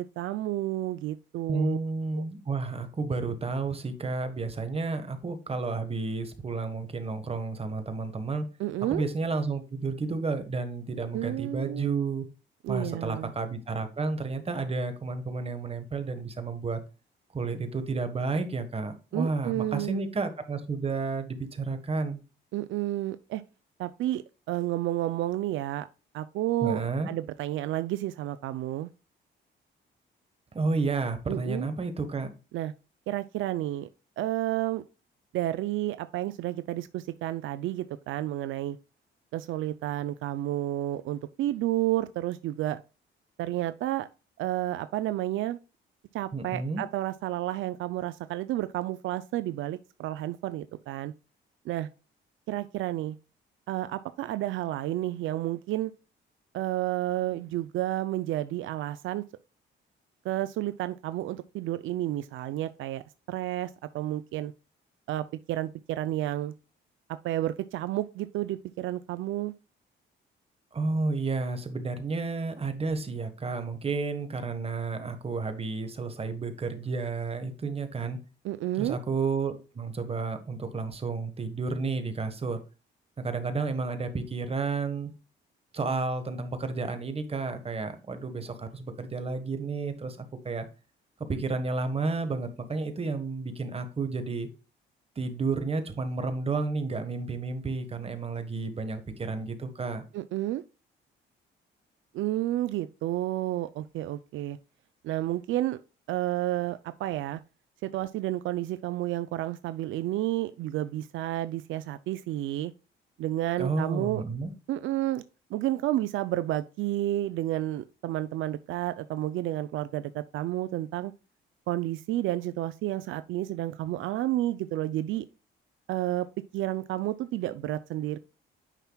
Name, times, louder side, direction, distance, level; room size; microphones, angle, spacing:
voice 1, 0.0-1.8 2.2-2.3 8.6-9.0 11.1-11.9 12.6-13.3 19.1-20.1 22.5-23.4 23.8-25.9 26.1-28.9 31.3-31.7 32.5-32.7 33.1-33.9 34.2-34.8 35.3-38.8 39.3-42.8 43.4-44.1 44.4-45.6 46.1-51.1 51.7-51.9 52.5-53.2 53.7-55.9 56.5-59.2 60.2-64.5 65.1-66.5 67.1-69.5 78.4-79.0 100.1-100.6 102.1-104.6 105.0-105.8 106.1-107.4 107.8-112.7 113.2-114.2 114.7-115.2 115.5-121.1 121.7-125.3 125.9-126.3 126.5-128.2, right 14 dB, 80° right, 0.4 m, -31 dB
voice 2, 1.5-8.4 8.9-12.3 12.7-16.8 17.3-22.2 26.6-27.1 30.5-32.3 46.3-46.8 70.7-78.2 78.8-82.6 83.2-85.1 85.7-90.2 90.4-90.7 91.3-94.5 95.2-100.0 113.6-114.5, right 4 dB, 30° right, 1.3 m, -31 dB
9.0 x 5.8 x 2.3 m
cardioid pair, 90°, 20 cm